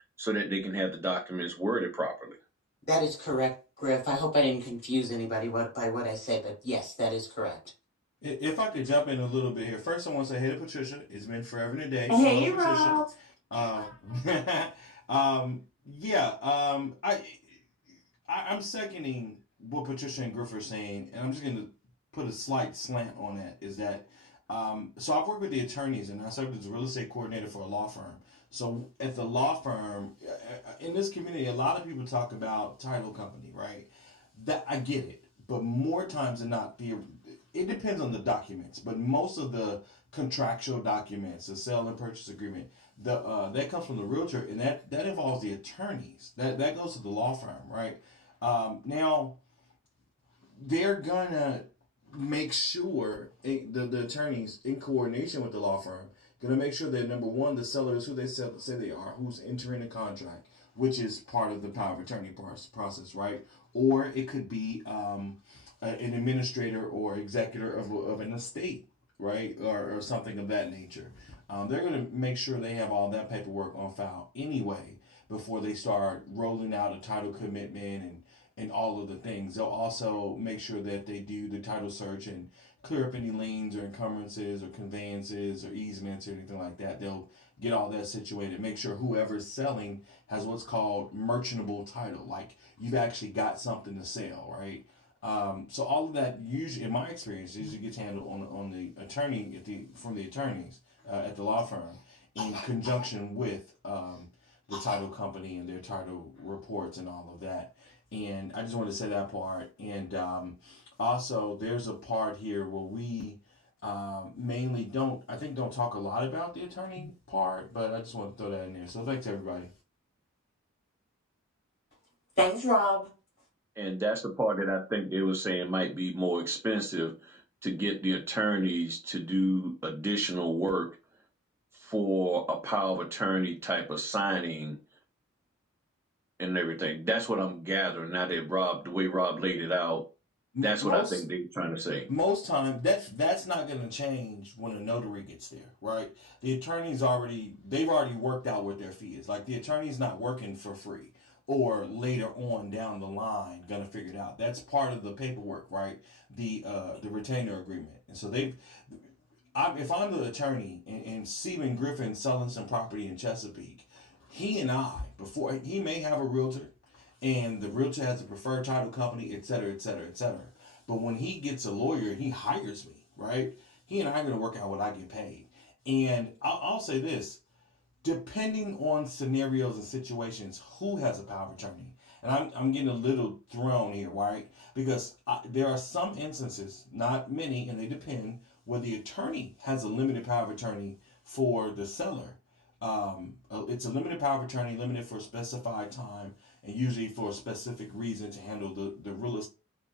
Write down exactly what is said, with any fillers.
so that they can have the documents worded properly. That is correct, Griff. I hope I didn't confuse anybody by what I said, but yes, that is correct. If I could jump in a little bit here. First, I want to say hey to Patricia. It's been forever and a day. Hey, so, Patricia. Um, um, yeah, um, I, I, I'm seconding what Patricia and Griff are saying, and I'm just going to put a slight slant on that, is that, um, so I've worked with the attorneys, and I served as a real estate coordinator for a law firm. So at the law firm, in this community, a lot of people talk about title company, right? That I get it, but more times than not, the it depends on the documents, but most of the contractual documents, the sale and purchase agreement, the uh, that comes from the realtor, and that, that involves the attorneys. That that goes to the law firm, right? Um, now, they're gonna make sure, the, the attorneys in coordination with the law firm, gonna make sure that, number one, the seller is who they say they are, who's entering the contract, which is part of the power of attorney process, right? Or it could be um, an administrator or executor of, of an estate, right? Or, or something of that nature. Um, they're going to make sure they have all that paperwork on file anyway before they start rolling out a title commitment and, and all of the things. They'll also make sure that they do the title search and clear up any liens or encumbrances or conveyances or easements or anything like that. They'll get all that situated, make sure whoever's selling has what's called merchantable title, like you've actually got something to sell, right? Um, so all of that, usually, in my experience, usually gets handled on on the attorney at the from the attorneys uh, at the law firm in conjunction with um, the title company and their title reports and all of that. And I just wanted to say that part. And um, also, there's a part here where we um, mainly don't, I think, don't talk a lot about the attorney part, but I just want to throw that in there. So thanks, everybody. Thanks, Rob. And that's the part that I think they were saying might be more expensive, to get the attorneys to do additional work for a power of attorney type of signing and everything. That's what I'm gathering now that Rob, the way Rob laid it out, that's what most, I think they're trying to say. Most times, that's that's not going to change when a notary gets there, right? The attorney's already, they've already worked out what their fee is. Like, the attorney's not working for free, or later on down the line gonna figure it out. That's part of the paperwork, right? The uh, the retainer agreement. And so they've, I, if I'm the attorney and, and Stephen Griffin selling some property in Chesapeake, he and I, before, he may have a realtor, and the realtor has a preferred title company, et cetera, et cetera, et cetera. But when he gets a lawyer, he hires me, right? He and I are gonna work out what I get paid. And I'll, I'll say this, depending on scenarios and situations, who has a power of attorney? And I'm, I'm getting a little thrown here, right? Because I, there are some instances, not many, and they depend, where the attorney has a limited power of attorney for the seller. Um, it's a limited power of attorney, limited for a specified time, and usually for a specific reason to handle the, the real estate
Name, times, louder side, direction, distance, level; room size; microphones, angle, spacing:
voice 1, 0.2-2.4 123.8-131.0 131.8-134.8 136.4-140.0 140.6-142.1, right 1 dB, 10° right, 0.5 m, -30 dB
voice 2, 2.9-7.6 12.1-13.0 122.4-123.1, left 1 dB, 30° left, 1.1 m, -27 dB
voice 3, 8.2-13.0 13.5-15.6 15.9-17.6 17.9-18.0 18.3-21.7 22.1-35.2 35.5-49.3 50.5-51.6 52.1-68.8 69.2-94.8 95.2-100.8 101.0-104.3 104.7-113.3 113.8-119.7 140.5-141.2 142.1-159.0 159.5-166.7 166.9-177.4 178.0-188.4 188.7-190.9 191.3-192.3 192.8-199.5, left 3 dB, 55° left, 0.6 m, -33 dB
2.7 x 2.3 x 2.3 m
head